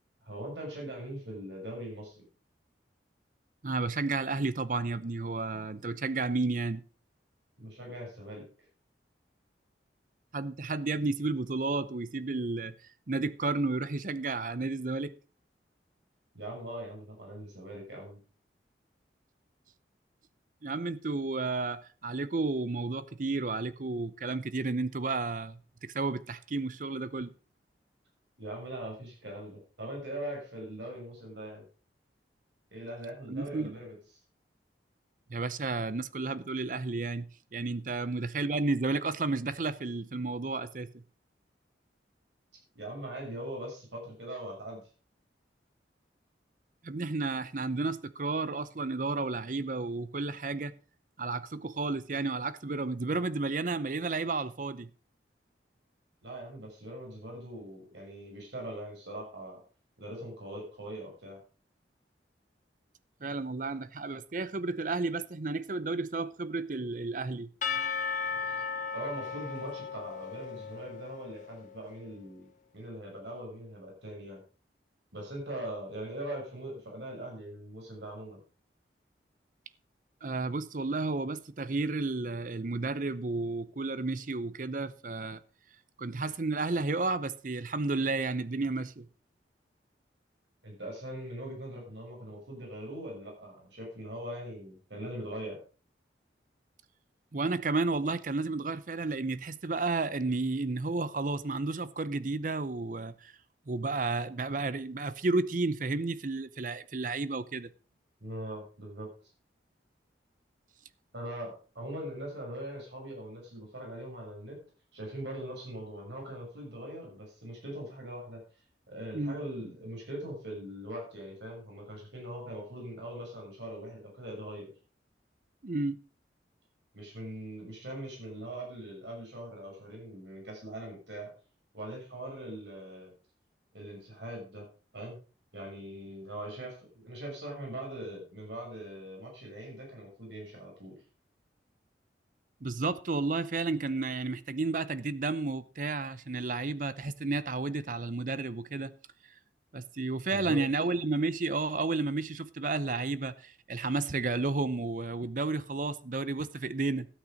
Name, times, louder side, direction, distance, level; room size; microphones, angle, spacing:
voice 1, 0.2-2.2 7.6-8.4 16.3-18.2 28.4-31.6 32.7-34.0 42.7-44.9 56.2-59.6 60.0-61.4 68.5-68.6 68.9-74.4 75.1-78.4 90.6-95.6 108.2-109.1 111.1-114.6 114.9-118.4 118.9-124.7 126.9-131.3 131.7-133.1 133.7-134.7 134.9-135.2 135.5-140.9 150.3-150.6, right 1 dB, 80° right, 6.1 m, -41 dB
voice 2, 3.6-6.8 10.3-12.7 13.1-15.1 20.6-27.3 33.3-33.7 35.3-41.0 46.8-50.7 51.2-54.9 63.2-67.5 80.2-85.4 86.0-89.1 97.3-103.3 103.7-107.7 119.1-119.4 125.6-126.0 142.6-148.9 149.7-157.1, right 3 dB, 45° right, 0.7 m, -32 dB
Percussion / Church bell, 67.6-71.5, left 5 dB, 45° left, 1.7 m, -35 dB
13.0 x 9.1 x 5.1 m
head